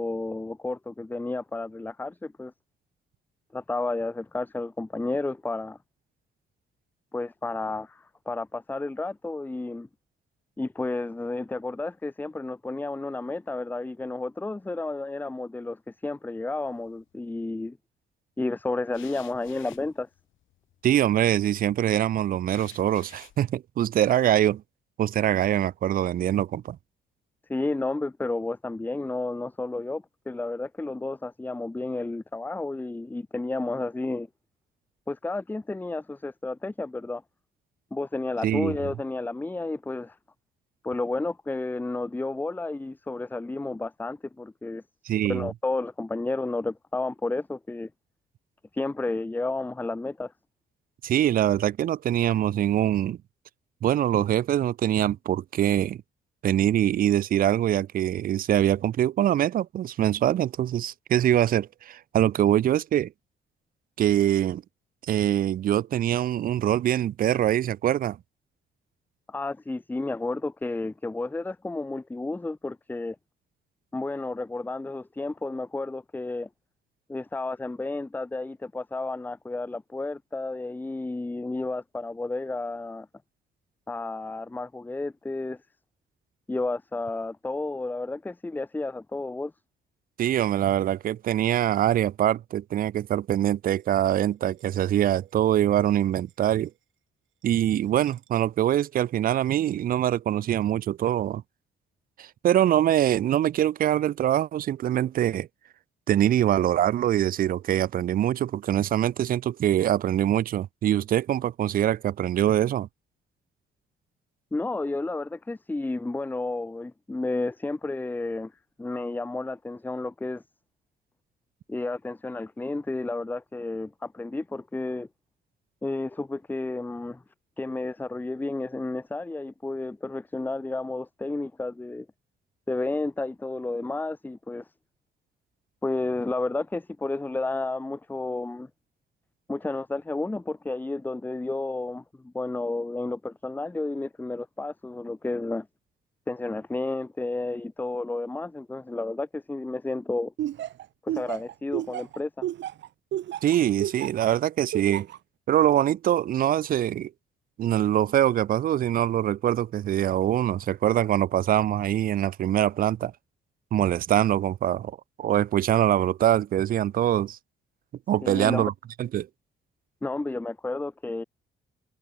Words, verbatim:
corto que tenía para relajarse, pues trataba de acercarse a los compañeros para, pues para, para pasar el rato y, y pues te acordás que siempre nos ponían una meta, ¿verdad? Y que nosotros era, éramos de los que siempre llegábamos y, y sobresalíamos ahí en las ventas. Sí, hombre, sí, siempre éramos los meros toros. Usted era gallo, usted era gallo, me acuerdo, vendiendo, compa. Sí, no, hombre, pero vos también, no, no solo yo, porque la verdad es que los dos hacíamos bien el trabajo y, y teníamos así, pues cada quien tenía sus estrategias, ¿verdad? Vos tenías la Sí, tuya, yo tenía la mía y pues, pues lo bueno que nos dio bola y sobresalimos bastante porque, bueno, sí. todos los compañeros nos recordaban por eso, que, que siempre llegábamos a las metas. Sí, la verdad que no teníamos ningún, bueno, los jefes no tenían por qué venir y, y decir algo ya que se había cumplido con la meta, pues mensual, entonces, ¿qué se iba a hacer? A lo que voy yo es que, que eh, yo tenía un, un rol bien perro ahí, ¿se acuerda? Ah, sí, sí, me acuerdo que, que vos eras como multiusos porque, bueno, recordando esos tiempos, me acuerdo que estabas en ventas, de ahí te pasaban a cuidar la puerta, de ahí ibas para bodega a, a armar juguetes, ibas a todo, la verdad que sí le hacías a todo vos. Sí, hombre, la verdad que tenía área aparte, tenía que estar pendiente de cada venta que se hacía de todo, llevar un inventario. Y bueno, a lo que voy es que al final a mí no me reconocía mucho todo, pero no me, no me quiero quejar del trabajo, simplemente tener y valorarlo y decir, ok, aprendí mucho, porque honestamente siento que aprendí mucho. ¿Y usted, compa, considera que aprendió de eso? No, yo la verdad que sí, bueno, me siempre me llamó la atención lo que es eh, atención al cliente, y la verdad que aprendí porque eh, supe que, mm, que me desarrollé bien es- en esa área y pude perfeccionar, digamos, técnicas de, de venta y todo lo demás y pues, pues la verdad que sí, por eso le da mucho, mucha nostalgia a uno porque ahí es donde dio, bueno, en lo personal yo di mis primeros pasos, lo que es la atención al cliente y todo lo demás, entonces la verdad que sí me siento pues agradecido con la empresa. Sí, sí, la verdad que sí. Pero lo bonito no es eh, no lo feo que pasó, sino los recuerdos que se llevó uno. ¿Se acuerdan cuando pasábamos ahí en la primera planta molestando, compa, o, o escuchando las brotadas que decían todos, o Sí, peleando no, los clientes? no, hombre, yo me acuerdo que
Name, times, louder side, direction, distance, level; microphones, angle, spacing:
voice 1, 0.0-2.5 3.5-5.8 7.1-9.9 10.6-17.8 18.4-20.1 27.5-34.3 35.1-37.2 37.9-40.2 40.8-44.8 45.3-47.9 48.7-50.3 69.3-73.2 73.9-76.5 77.1-83.1 83.9-85.6 86.5-89.5 114.5-120.4 121.7-125.1 125.8-127.2 127.6-132.1 132.7-134.7 135.8-138.7 139.5-145.7 146.3-150.3 151.0-152.3 168.2-168.7 170.0-171.2, left 2 dB, 10° left, 0.5 m, -31 dB
sound 1, 16.7-17.2 18.9-21.0 22.5-23.4, left 13 dB, 75° left, 2.2 m, -53 dB
voice 2, 20.8-24.6 25.0-26.8 38.4-38.7 45.1-45.5 51.0-53.2 53.8-56.0 56.4-63.1 64.0-64.6 65.1-68.2 90.2-96.7 97.4-101.4 102.2-105.5 106.1-112.9 153.4-155.1 155.5-157.1 157.6-163.1 163.7-167.4 168.1-168.7 169.0-169.3, right 11 dB, 45° right, 0.4 m, -24 dB
sound 2, 93.8-99.3, right 14 dB, 85° right, 7.9 m, -68 dB
Laughter, 150.4-154.3 154.7-155.2, right 12 dB, 65° right, 0.9 m, -31 dB
cardioid pair, 90°, 20 cm